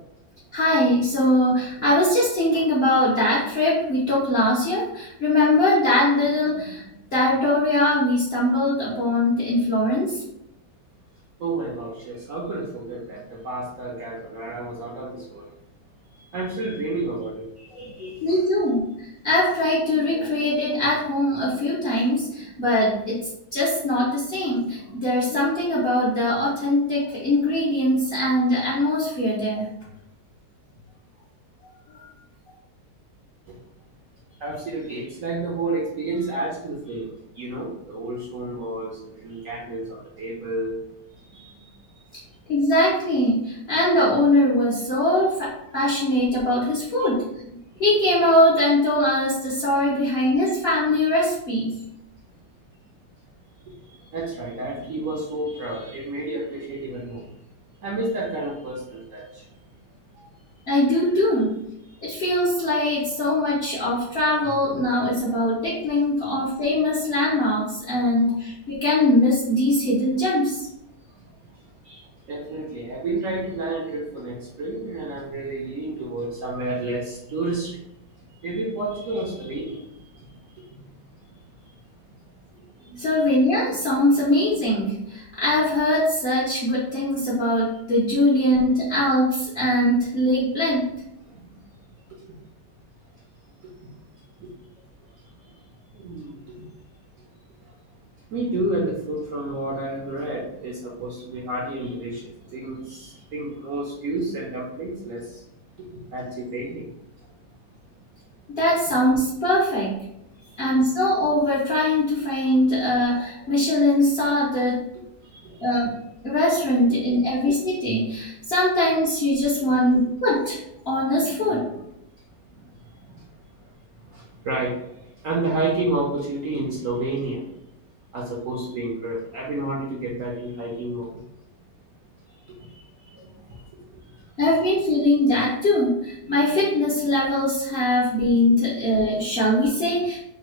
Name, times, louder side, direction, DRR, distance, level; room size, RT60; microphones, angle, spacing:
voice 1, 0.5-10.2 17.7-18.9 19.2-23.2 23.5-29.7 42.5-47.2 47.5-51.8 60.7-61.5 62.0-70.6 82.9-90.9 108.6-110.0 110.6-114.8 115.6-115.9 116.2-120.6 120.9-121.6 134.4-140.2, left 1 dB, 50° left, -8 dB, 0.7 m, -21 dB
voice 2, 11.4-15.5 16.2-18.4 33.5-33.6 34.4-40.8 41.1-42.4 45.7-45.8 47.0-47.1 53.7-57.3 57.8-59.6 61.9-62.2 71.5-77.8 78.2-80.7 81.6-81.8 82.8-83.2 91.3-91.6 92.3-92.4 93.6-93.9 94.4-94.6 95.3-95.6 95.9-96.7 97.2-97.3 98.3-105.5 105.8-106.9 110.3-110.7 115.2-115.6 116.7-116.8 122.6-127.5 128.1-131.1 132.3-134.5, right 2 dB, 65° right, -3 dB, 0.8 m, -31 dB
3.2 x 2.3 x 3.0 m, 0.80 s
omnidirectional pair, 1.9 m